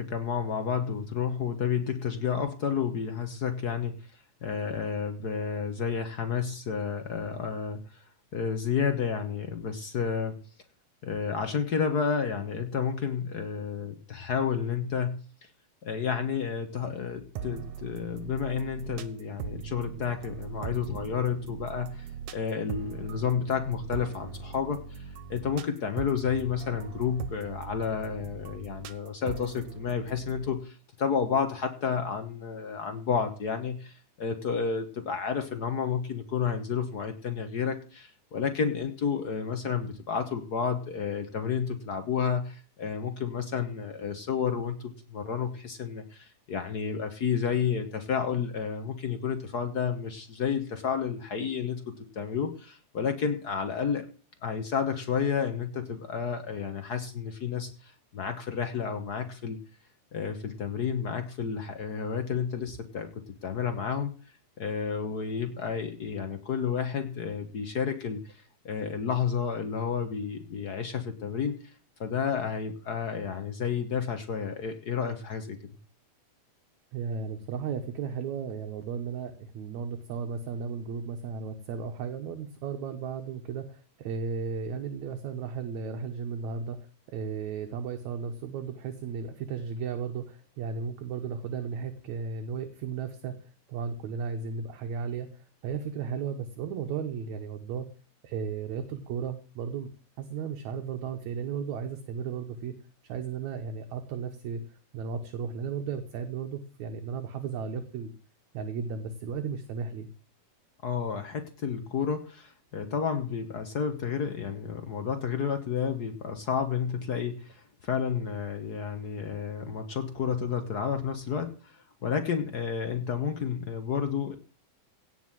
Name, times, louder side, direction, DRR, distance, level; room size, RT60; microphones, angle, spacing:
voice 1, 0.0-8.0 8.3-10.4 11.0-15.2 15.8-54.1 54.4-59.6 60.1-63.1 63.4-64.1 64.6-71.7 72.0-75.6 110.8-124.4, left 6 dB, 80° left, 7 dB, 0.8 m, -31 dB
sound 1, 17.3-30.5, right 7 dB, 85° right, 2.6 m, -40 dB
voice 2, 76.9-86.8 87.1-97.9 98.2-99.9 100.2-102.7 103.0-104.6 104.9-108.1 108.5-110.1, right 6 dB, 70° right, 6 dB, 2.4 m, -35 dB
17.0 x 6.0 x 7.5 m, 0.39 s
omnidirectional pair, 3.6 m